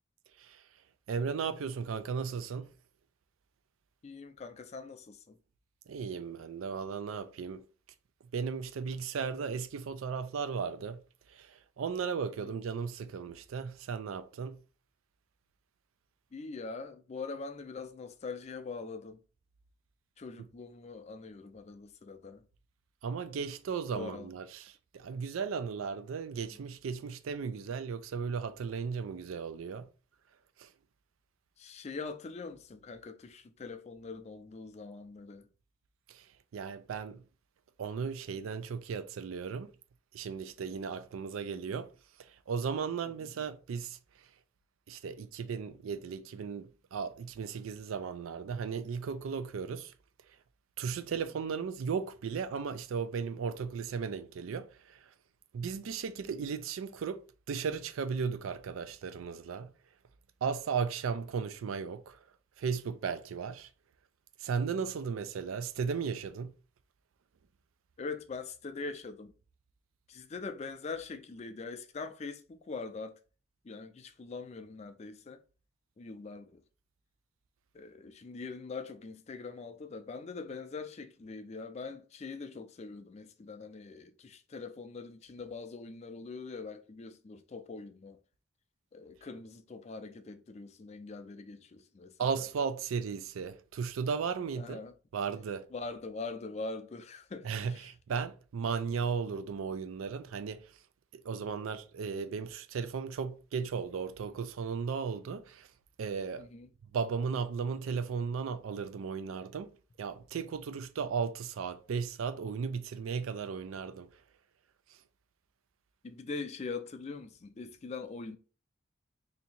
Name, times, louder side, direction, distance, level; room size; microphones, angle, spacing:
voice 1, 1.1-2.7 5.9-7.6 8.3-11.0 11.3-14.6 23.0-29.9 30.6-30.7 36.1-36.2 36.5-37.2 37.8-39.7 40.1-41.9 42.5-44.0 44.9-49.9 50.8-55.0 55.5-59.7 60.4-62.2 62.6-63.7 64.4-66.5 92.2-94.8 95.1-95.7 97.4-100.7 101.2-105.7 106.0-106.5 106.9-109.7 110.0-114.1, right 6 dB, 80° right, 0.4 m, -36 dB
voice 2, 4.0-5.4 12.4-12.5 16.3-19.2 20.2-22.4 23.9-24.3 31.6-35.5 68.0-69.3 70.1-73.2 73.6-75.4 76.0-76.6 77.7-88.2 88.9-92.3 94.6-94.9 95.7-97.9 106.4-106.7 116.0-118.4, left 4 dB, 30° left, 0.3 m, -43 dB
2.8 x 2.7 x 4.2 m
head